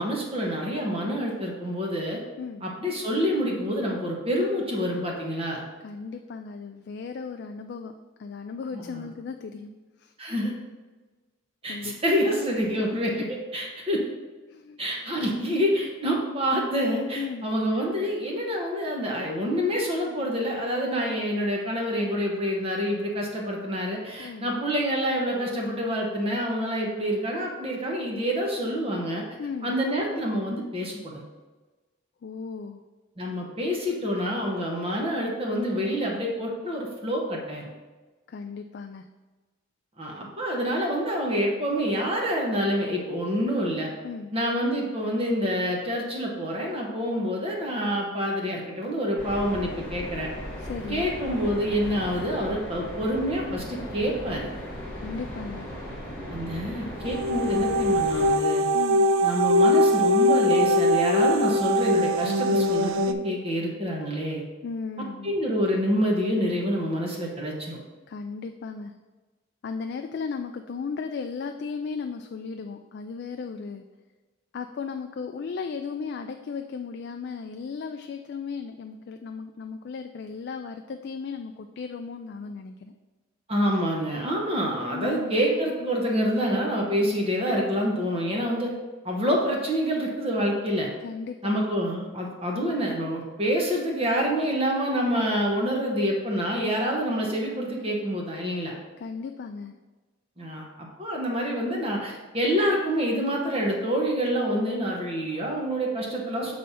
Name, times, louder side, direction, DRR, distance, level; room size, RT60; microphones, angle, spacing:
voice 1, 0.0-2.2 2.6-5.6 8.7-9.1 10.2-10.5 11.6-14.0 14.8-29.2 29.6-31.2 33.2-37.7 40.0-43.9 44.3-50.3 50.9-54.5 56.3-58.7 59.2-64.4 65.2-67.8 83.5-88.7 89.0-90.9 91.4-98.8 100.4-106.6, equal, 25° right, -1 dB, 0.9 m, -27 dB
voice 2, 2.4-2.7 5.8-7.9 8.2-9.7 10.0-10.1 11.7-12.0 14.5-14.8 17.2-17.5 24.2-24.5 29.4-29.7 32.2-32.8 38.3-39.0 44.0-44.3 50.6-51.0 55.0-55.7 58.7-59.1 64.6-65.4 68.1-68.9 69.6-73.8 74.5-82.9 84.9-85.4 91.0-91.5 99.0-99.7, left 5 dB, 50° left, 6 dB, 0.3 m, -36 dB
sound 1, 49.2-58.4, equal, 5° left, 1.4 m, -37 dB
sound 2, 57.0-63.1, equal, 75° right, 0.4 m, -22 dB
6.8 x 3.3 x 5.5 m, 1.2 s
head